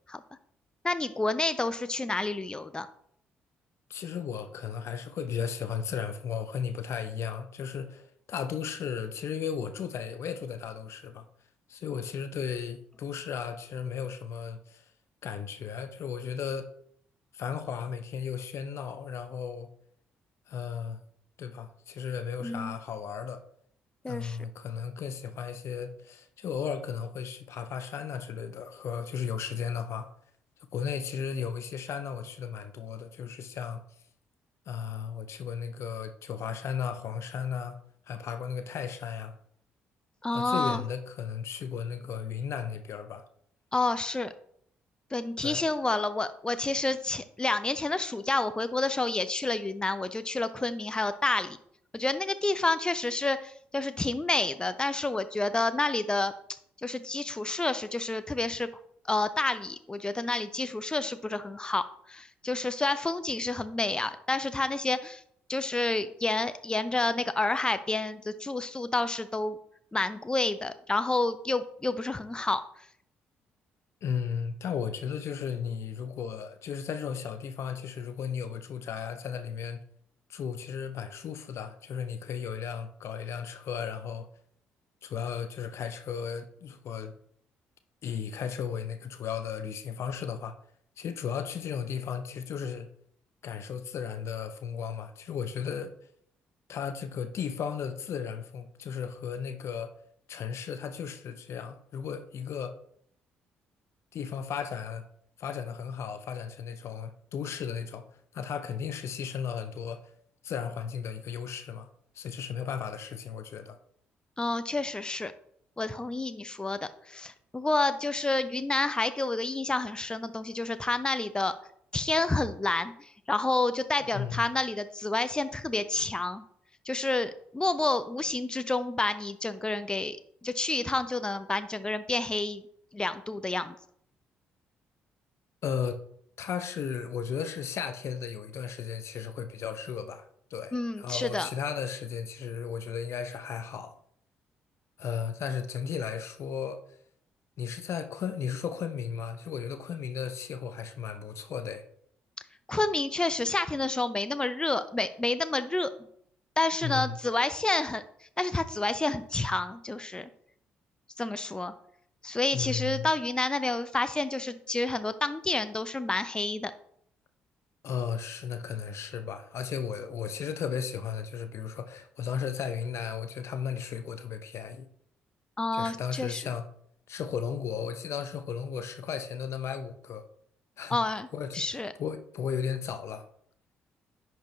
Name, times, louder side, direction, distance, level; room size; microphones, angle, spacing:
voice 1, 0.8-2.9 22.4-22.7 24.0-24.4 40.2-40.8 43.7-44.3 45.1-51.6 51.9-56.3 56.8-58.7 59.1-65.2 65.5-69.6 69.9-72.6 114.4-115.3 115.8-121.5 121.9-126.4 126.9-130.2 130.4-132.6 132.9-133.7 140.7-141.5 152.7-155.9 156.6-158.0 158.4-160.3 161.2-161.7 162.2-166.7 175.6-176.4 180.9-181.3 181.5-181.9, left 2 dB, 15° left, 0.6 m, -29 dB
voice 2, 3.9-11.3 11.7-14.8 15.2-16.7 17.3-19.7 20.5-21.0 21.4-23.4 24.1-30.1 30.7-33.8 34.7-37.8 38.1-39.3 40.3-43.2 45.4-45.6 74.0-79.8 80.3-84.3 85.0-87.1 88.0-90.6 91.0-92.9 93.4-96.0 96.7-99.9 100.3-102.7 104.1-105.0 105.4-108.0 108.3-110.0 110.4-111.9 112.1-113.8 124.1-124.4 135.6-136.0 136.4-144.0 145.0-146.8 147.6-151.8 156.8-157.2 162.5-163.1 167.8-174.9 175.7-176.6 177.1-180.2 180.8-181.0 181.3-183.3, left 7 dB, 60° left, 0.6 m, -35 dB
10.0 x 4.6 x 3.1 m
hypercardioid pair, 50°, 5 cm